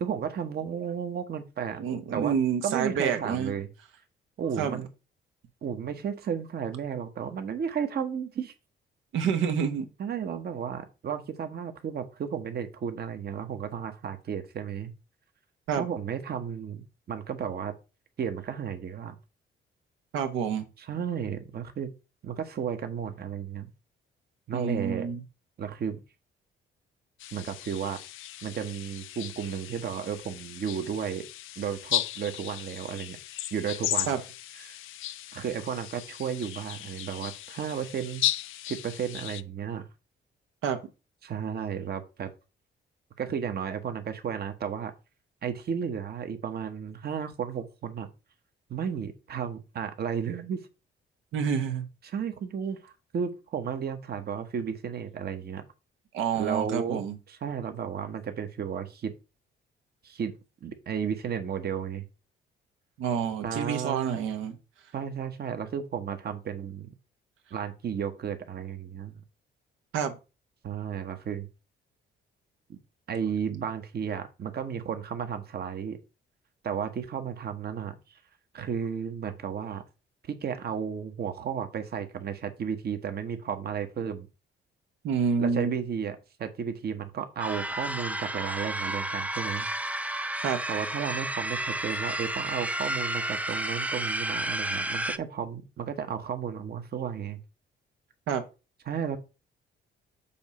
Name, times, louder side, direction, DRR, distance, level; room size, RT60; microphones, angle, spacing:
voice 1, 0.0-1.8 2.1-2.4 2.6-3.7 4.4-4.9 5.6-8.5 10.0-14.9 15.7-17.7 18.2-19.1 20.8-21.9 22.2-23.7 24.5-25.1 25.6-26.0 27.3-28.0 28.4-31.3 31.6-33.2 33.5-34.1 34.6-34.8 35.3-38.3 38.7-39.9 41.2-42.3 43.2-44.9 45.4-48.1 48.7-50.7 52.1-55.6 56.3-59.1 60.0-60.3 60.6-62.1 63.4-64.2 64.9-66.9 67.5-69.2 70.6-71.5 72.7-72.8 73.1-76.0 76.6-77.9 78.5-79.8 80.3-84.3 85.4-89.7 90.7-97.4 98.9-99.2, right 7 dB, 55° right, 8 dB, 1.1 m, -33 dB
voice 2, 1.8-3.5 4.6-4.8 9.1-9.9 15.7-15.8 20.1-20.7 24.5-25.2 34.1-34.2 40.6-40.8 51.3-51.9 56.1-57.2 63.0-64.5 69.9-70.1 85.0-85.7 90.4-90.6 98.3-98.4, right 7 dB, 85° right, 7 dB, 1.1 m, -28 dB
sound 1, 27.2-39.4, left 14 dB, 85° left, 0.4 m, -36 dB
R-riser max, 87.4-95.2, right 1 dB, 5° right, 0.4 m, -31 dB
6.9 x 2.9 x 5.3 m, 0.29 s
cardioid pair, 90°, 20 cm